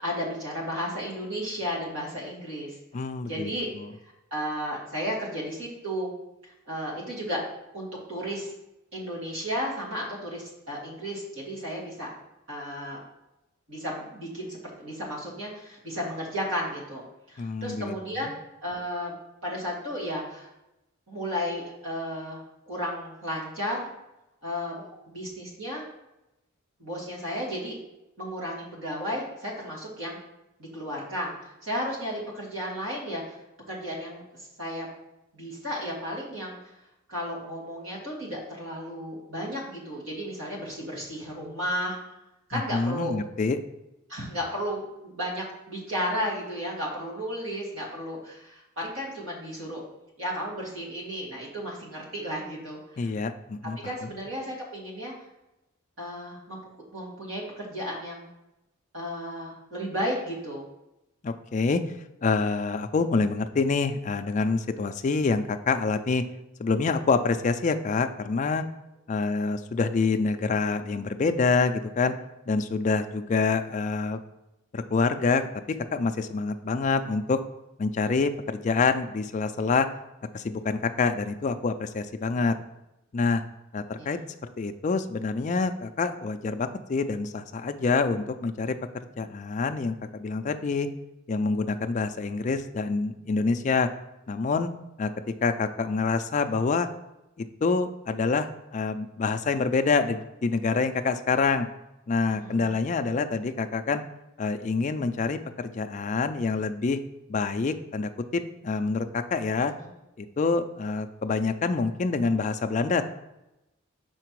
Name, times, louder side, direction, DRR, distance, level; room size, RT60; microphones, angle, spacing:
voice 1, 0.0-2.8 3.3-3.7 4.3-6.1 6.4-7.4 7.7-8.5 8.9-12.1 12.5-13.0 13.7-19.1 19.4-20.5 21.1-23.9 24.4-25.8 26.8-27.8 28.2-30.2 30.6-33.4 33.7-34.9 35.3-36.6 37.1-42.0 42.5-43.1 44.1-49.8 50.2-53.1 53.8-55.1 56.0-58.3 58.9-60.6 84.0-84.2 102.3-102.7, equal, 75° right, -4 dB, 2.2 m, -34 dB
voice 2, 2.9-3.9 17.4-17.9 42.5-43.6 53.0-54.1 61.2-61.8 62.2-66.2 66.6-68.6 69.1-72.1 72.5-74.2 74.7-75.5 75.9-77.4 77.8-79.9 80.3-82.5 83.1-83.4 83.7-84.2 84.6-88.7 89.2-90.9 91.3-93.9 94.3-94.7 95.0-95.1 95.4-96.9 97.6-101.7 102.1-104.0 104.4-107.0 107.3-109.7 110.2-113.0, left 4 dB, 35° left, 8 dB, 0.3 m, -26 dB
5.8 x 4.5 x 4.6 m, 0.93 s
head